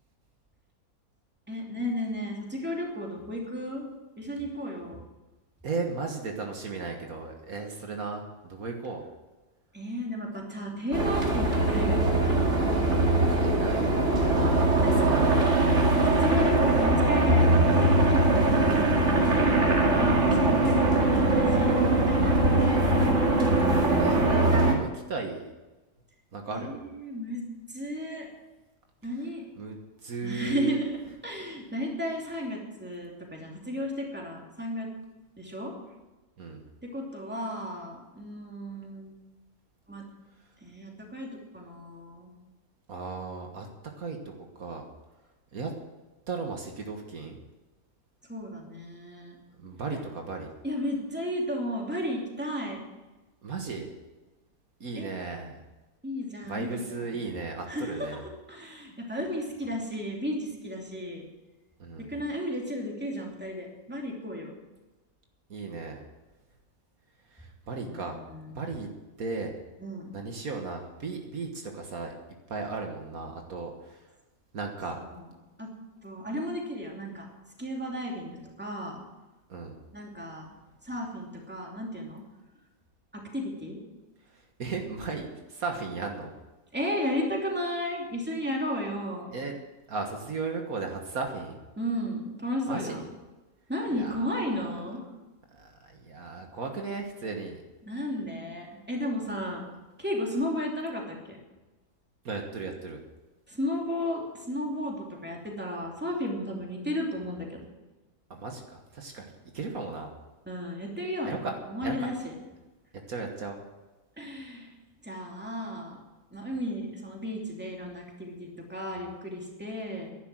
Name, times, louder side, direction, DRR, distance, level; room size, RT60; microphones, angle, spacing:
voice 1, 1.5-3.9 4.2-5.0 9.7-12.4 14.8-15.1 15.9-17.9 18.2-18.6 19.8-22.7 26.5-28.3 29.0-29.4 30.2-34.9 35.4-35.7 36.8-39.1 39.9-40.0 40.6-42.3 48.3-49.4 50.6-52.8 55.0-55.1 56.0-57.2 57.7-61.2 62.0-64.6 67.7-68.6 69.8-70.1 74.9-75.3 75.6-75.7 76.0-77.3 77.6-79.0 79.9-80.5 80.8-82.2 83.1-83.8 86.7-89.4 91.8-93.1 93.7-95.0 97.8-99.6 100.0-101.4 103.5-107.6 110.5-112.3 114.2-114.7 115.0-116.0 116.3-120.1, equal, 5° right, -1 dB, 2.7 m, -34 dB
voice 2, 5.6-9.0 13.3-15.6 19.2-19.6 24.0-25.4 26.3-26.8 29.6-29.8 30.0-30.8 36.4-36.6 42.9-43.7 44.0-44.8 45.5-45.7 46.3-47.4 49.6-50.5 53.4-53.9 54.8-55.6 56.4-58.2 61.8-62.1 65.5-66.0 67.3-68.2 68.5-68.9 69.2-69.5 70.1-72.1 72.5-74.1 74.5-75.0 79.5-79.8 84.3-86.3 89.3-89.5 89.9-91.6 92.7-93.1 93.9-94.2 95.5-97.6 102.3-103.0 108.3-110.1 111.3-111.5 111.8-112.1 113.1-113.6, right 4 dB, 70° right, 3 dB, 1.8 m, -36 dB
sound 1, 10.9-24.7, right 2 dB, 50° right, 2.5 m, -22 dB
11.0 x 11.0 x 7.7 m, 1.1 s
omnidirectional pair, 1.6 m